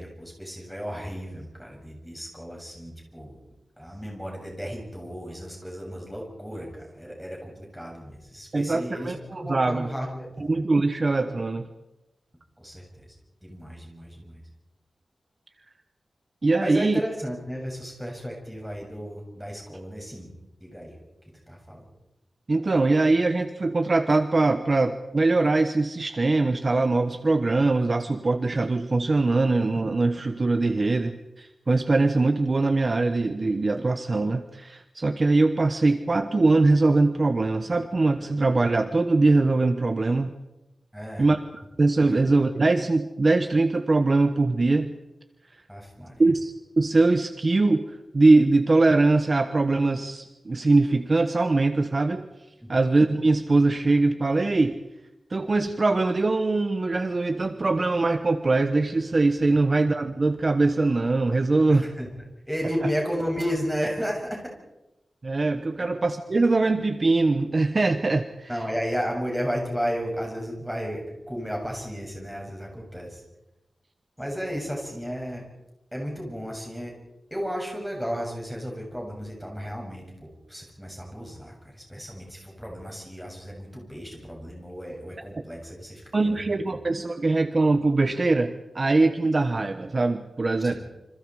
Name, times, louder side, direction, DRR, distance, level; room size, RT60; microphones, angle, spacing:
voice 1, 0.0-3.4 3.8-10.5 12.6-13.1 13.4-14.4 16.6-20.3 20.6-21.0 21.5-21.9 40.9-41.3 42.1-42.2 45.7-46.3 52.6-52.9 61.7-62.1 62.5-64.4 68.5-73.2 74.2-75.5 75.9-76.9 77.3-86.8 90.6-90.8, equal, ahead, 0 dB, 7.6 m, -33 dB
voice 2, 8.5-9.9 10.5-11.7 16.4-17.0 22.5-40.3 41.2-41.4 41.8-44.9 46.2-52.3 52.7-54.8 55.3-61.9 65.2-68.5 86.1-90.7, right 3 dB, 35° right, 8 dB, 1.2 m, -22 dB
28.0 x 27.5 x 4.9 m, 0.97 s
wide cardioid pair, 140°, 0 cm